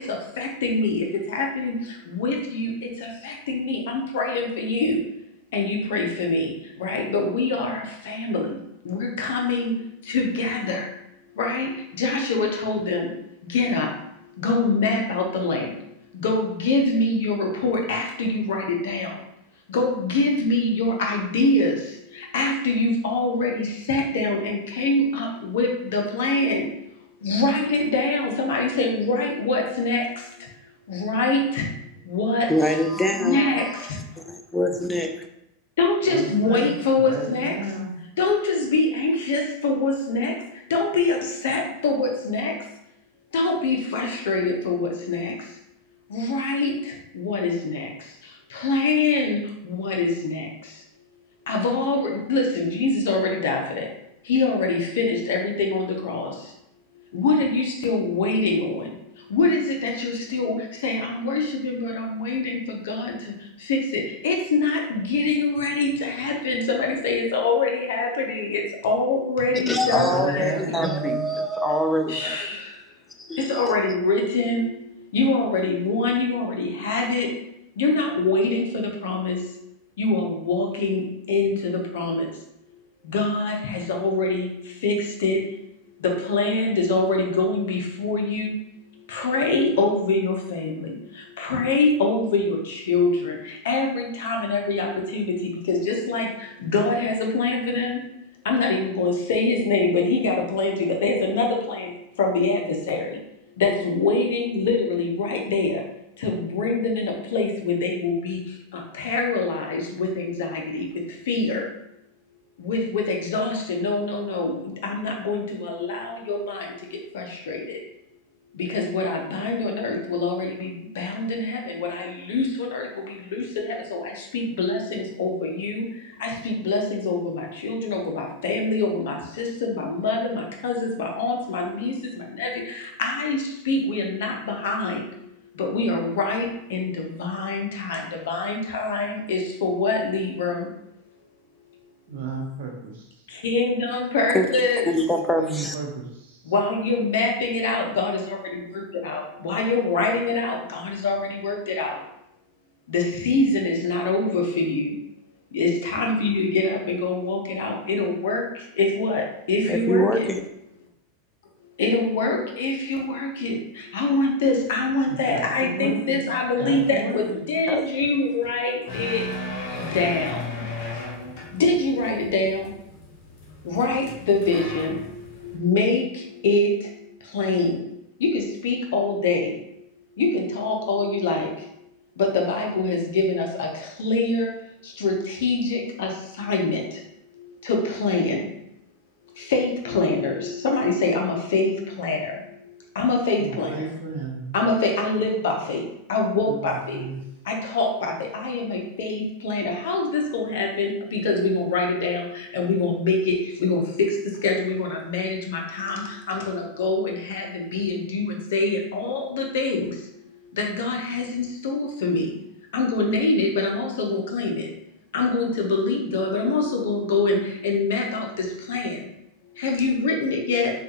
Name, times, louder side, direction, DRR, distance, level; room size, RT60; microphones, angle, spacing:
voice 1, 0.4-1.7 2.1-2.7 3.0-5.0 5.5-6.5 6.8-8.6 8.9-9.7 10.1-10.8 11.4-11.7 12.0-13.1 13.5-13.9 14.4-15.7 16.2-19.1 19.7-21.8 22.3-26.6 27.2-30.0 30.9-31.6 32.1-32.5 33.2-33.6 35.8-37.5 38.2-40.3 40.7-41.2 41.4-42.5 43.3-45.3 46.1-46.7 47.1-47.9 48.6-49.4 49.6-50.5 51.5-53.8 54.3-56.3 57.1-58.8 59.3-60.5 60.8-63.2 63.7-70.5 72.1-72.6 73.5-74.7 75.1-77.3 77.8-79.4 80.0-82.2 83.1-84.5 84.8-85.4 86.3-88.5 89.1-90.7 91.4-92.6 92.9-93.4 93.7-94.9 95.1-95.3 95.7-96.3 96.6-98.0 98.5-101.9 102.2-102.6 102.9-103.1 103.6-105.8 106.2-108.4 109.0-110.2 110.5-110.9 111.3-111.7 112.6-113.0 113.3-114.6 114.8-116.7 117.1-117.6 118.7-120.7 121.0-122.5 122.7-122.9 123.3-123.4 123.9-124.0 124.3-125.8 126.2-131.9 132.4-132.5 133.0-133.4 133.7-135.0 135.6-138.0 138.3-140.7 143.4-144.9 146.5-148.2 148.5-148.6 149.0-151.9 152.9-154.9 155.5-158.4 158.8-160.3 161.8-163.6 163.9-169.2 169.8-170.4 171.6-172.7 173.7-175.1 175.5-176.0 176.4-176.7 177.3-177.8 178.2-179.5 180.2-181.5 182.2-183.7 184.0-184.5 185.0-185.1 185.4-186.1 186.4-186.8 187.7-188.4 189.5-191.7 192.0-192.2 193.0-193.7 194.5-195.8 196.1-197.0 197.5-202.2 202.5-203.8 204.4-209.8 210.6-212.3 212.7-214.6 215.1-218.3 218.7-219.0 219.6-220.7, left 3 dB, 75° left, 2 dB, 0.6 m, -24 dB
voice 2, 32.5-33.8 34.5-35.2 69.7-72.4 73.2-73.7 144.3-144.5 144.9-145.8 159.7-160.4 167.7-167.8, left 1 dB, 10° left, 5 dB, 0.4 m, -24 dB
voice 3, 36.0-36.7 37.0-37.9 69.8-71.2 142.1-143.0 145.4-146.4 165.1-166.2 166.6-167.4 193.4-194.6 196.4-197.2, right 3 dB, 70° right, 0 dB, 0.8 m, -32 dB
sound 1, 168.9-175.6, left 2 dB, 60° left, 0.9 m, -36 dB
3.4 x 2.3 x 2.8 m, 0.82 s
hypercardioid pair, 105°, 0 cm